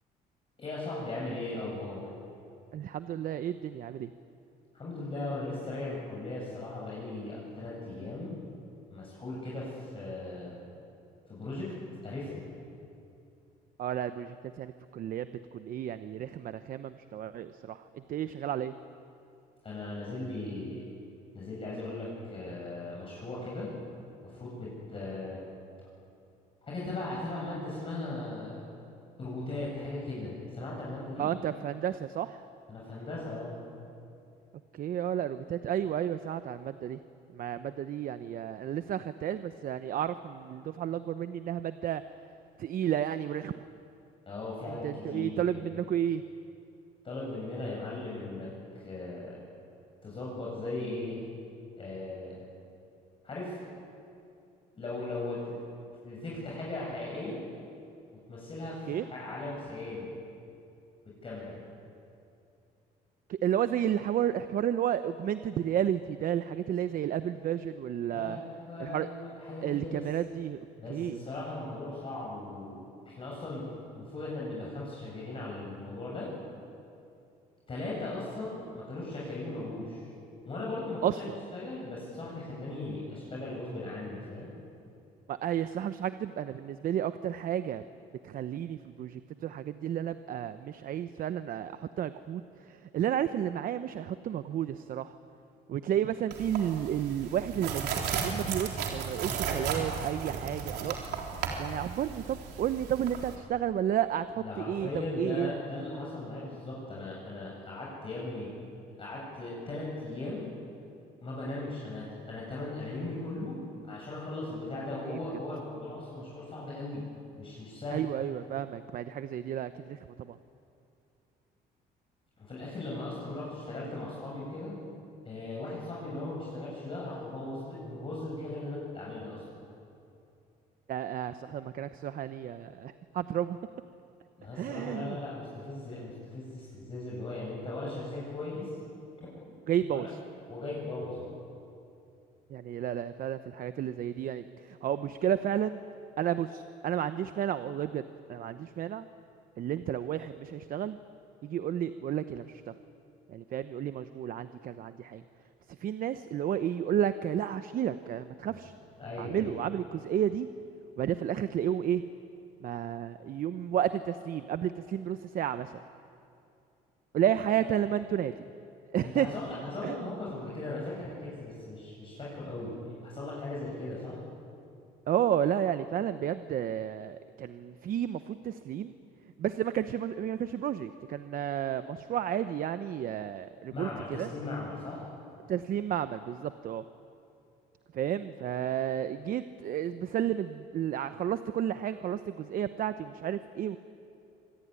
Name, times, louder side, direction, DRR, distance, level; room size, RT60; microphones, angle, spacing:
voice 1, 0.6-2.0 4.7-8.4 8.9-10.7 11.3-11.7 12.0-12.4 19.6-20.8 21.3-23.7 24.2-25.4 26.6-28.7 29.2-31.3 32.7-33.6 44.3-45.6 47.0-48.5 48.7-49.4 50.0-51.2 51.8-52.4 53.2-53.7 54.7-55.6 56.0-57.4 58.3-60.1 61.2-61.6 68.1-70.0 70.8-73.7 73.9-76.3 77.7-80.1 80.5-84.5 104.4-108.5 109.0-110.5 111.2-113.6 113.8-117.0 117.4-118.0 122.4-124.7 125.2-129.4 134.4-138.7 139.2-139.3 139.9-140.1 140.5-141.3 158.5-158.6 159.0-159.6 169.0-174.2 183.7-185.0, left 2 dB, 30° left, -4 dB, 8.0 m, -38 dB
voice 2, 2.7-4.1 13.8-18.7 31.2-32.4 34.7-37.0 37.3-42.0 42.6-43.6 44.7-46.2 58.9-59.0 63.3-68.4 68.8-69.1 69.6-70.6 70.9-71.2 81.0-81.4 85.3-87.9 88.2-95.1 95.7-101.0 101.6-104.9 105.2-105.5 115.1-115.2 117.9-120.0 120.3-120.4 130.9-133.6 134.5-135.2 139.7-140.1 142.5-145.8 146.2-148.0 148.3-149.1 149.6-151.0 151.4-152.7 153.3-155.2 155.7-158.7 159.2-160.5 161.0-162.0 162.6-165.8 167.1-168.3 168.9-169.3 169.8-170.0 175.1-178.9 179.4-184.3 185.5-186.8 187.9-193.8, right 10 dB, 55° right, 12 dB, 0.9 m, -32 dB
sound 1, 96.3-103.4, right 6 dB, 80° right, 4.0 m, -35 dB
25.5 x 22.0 x 9.8 m, 2.6 s
cardioid pair, 110°, 17 cm